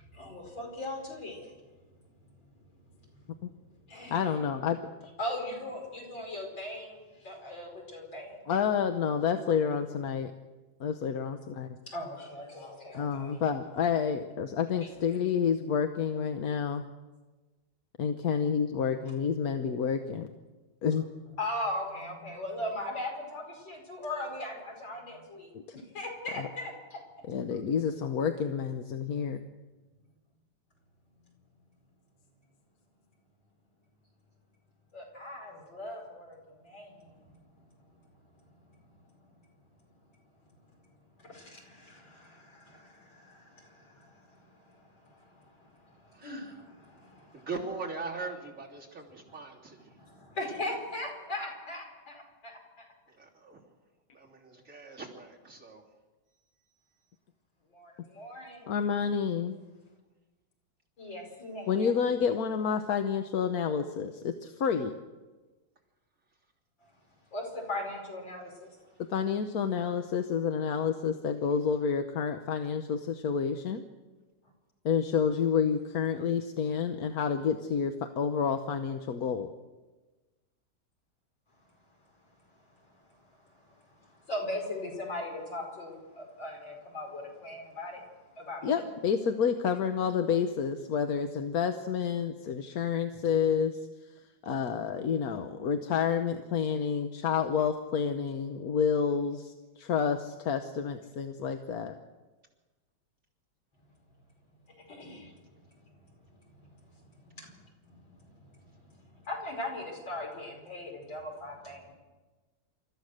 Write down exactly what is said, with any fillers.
Oh, well, fuck y'all too then. I don't know. I. Oh, you doing you doing your thing uh, with your thing? Uh, no, that's later on tonight. That's later on tonight. Oh, okay, okay. Um, but I, I think Sticky, he's working right now, and Kenny, he's working. These men be working. Oh, okay, okay. Well, look, my bad for talking shit too early. I got y'all next week. Yeah, they, these are some working men's in here. Good morning. I heard you, but I just couldn't respond to you. No, I'm in this gas rack, so. Morning, morning. Armani. Yes, ma'am. When you're going to get one of my financial analysis, it's free. What's the financial analysis? The financial analysis is an analysis that goes over your current financial situation. And it shows you where you currently stand and how to get to your fi- overall financial goal. So basically somebody to talk to uh, and come up with a plan about it? About yep, money. Basically covering all the bases, whether it's investments, insurances, uh, you know, retirement planning, child wealth planning, wills, trusts, testaments, things like that. I think I need to start getting paid and double my thing.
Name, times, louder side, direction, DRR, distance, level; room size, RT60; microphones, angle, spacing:
voice 1, 0.0-1.5 2.4-2.5 3.8-4.2 5.2-8.5 11.9-13.4 14.8-14.9 21.4-27.0 34.9-37.6 37.9-38.0 38.5-38.9 41.2-47.5 50.0-52.8 57.7-58.7 61.0-62.1 66.8-66.9 67.3-68.8 82.5-88.8 104.9-105.4 105.7-111.9, left 1 dB, 90° left, -1 dB, 5.8 m, -40 dB
voice 2, 4.1-4.8 8.5-10.3 10.8-11.8 12.9-16.9 18.0-20.3 20.8-21.0 25.5-25.8 27.3-29.4 58.7-59.6 61.7-64.9 69.0-73.8 74.8-79.5 88.6-101.9, left 7 dB, 60° left, 7 dB, 1.3 m, -29 dB
voice 3, 46.1-46.6 47.3-50.0 53.1-53.6 54.1-55.8, right 4 dB, 45° right, -3 dB, 3.6 m, -41 dB
28.5 x 14.0 x 6.5 m, 1.2 s
omnidirectional pair, 2.0 m